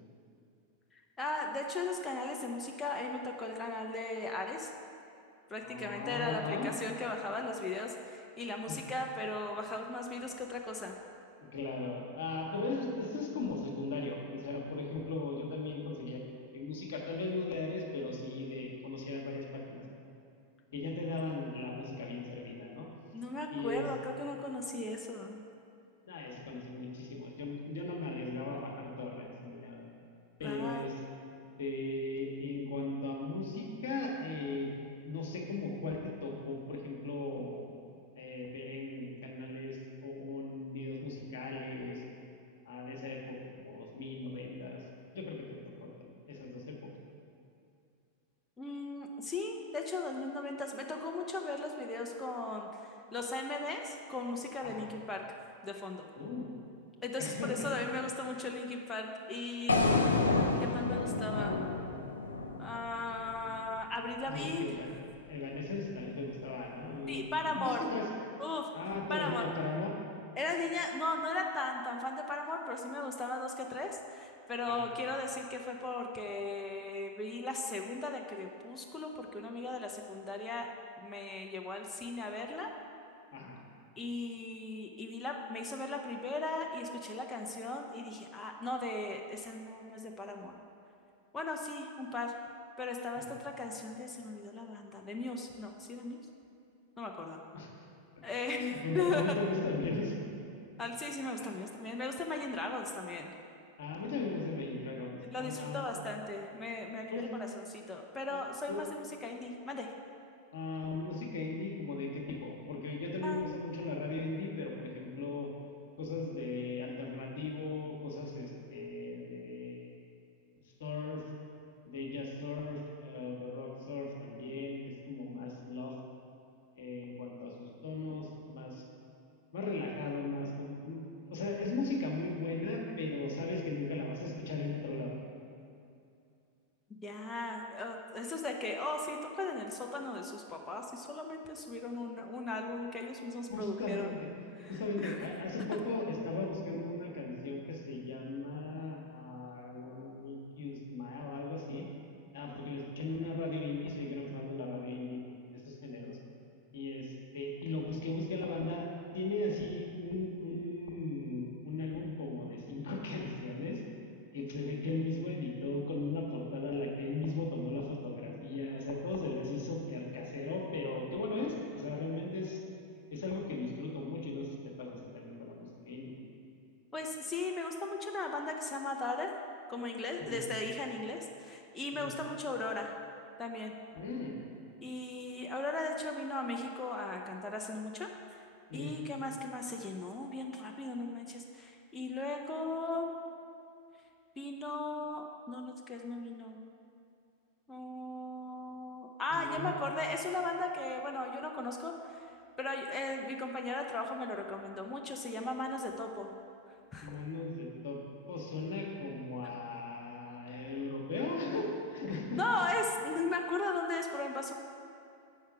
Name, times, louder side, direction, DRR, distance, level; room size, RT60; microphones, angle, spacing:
voice 1, 0.9-4.7 5.5-11.0 23.1-25.4 30.4-30.9 48.6-55.2 55.6-56.1 57.0-60.0 60.6-61.5 62.6-64.7 67.1-67.8 68.4-68.7 69.1-69.5 70.4-82.7 84.0-90.5 91.3-92.4 92.8-96.2 97.0-97.4 98.2-98.6 98.9-99.4 100.8-103.3 105.3-107.3 107.6-109.9 113.2-113.9 137.0-144.1 144.6-144.7 145.0-145.3 176.9-179.3 179.7-182.9 183.4-183.7 184.8-188.4 188.7-193.1 194.4-196.6 197.7-206.3 206.7-207.1 212.4-214.5, left 3 dB, 15° left, 1 dB, 0.7 m, -37 dB
voice 2, 5.6-6.7 8.7-8.8 11.5-19.8 20.7-22.9 23.5-23.9 26.1-29.8 30.4-31.0 31.6-34.8 35.0-37.7 38.2-42.0 42.6-44.8 45.1-46.9 54.6-54.9 56.2-56.5 57.2-57.7 58.3-58.4 64.3-64.9 65.3-68.1 68.7-70.0 74.7-75.0 83.3-83.6 93.2-93.3 97.5-97.7 98.6-100.1 101.4-101.6 103.8-106.0 107.1-107.3 108.3-108.4 108.7-108.8 110.5-115.5 116.0-120.0 120.8-121.2 121.9-125.9 126.8-128.8 129.5-135.2 143.5-144.3 144.7-151.9 152.3-156.2 156.7-158.9 159.1-163.8 164.3-172.6 173.1-176.2 180.2-180.4 181.9-182.1 183.9-184.4 188.7-189.0 199.3-199.7 207.0-208.0 208.3-212.4, left 3 dB, 60° left, 0 dB, 1.2 m, -38 dB
sound 1, 59.7-63.8, left 3 dB, 75° left, 0.6 m, -30 dB
7.9 x 5.6 x 5.8 m, 2.5 s
figure-of-eight pair, 90°, 0 cm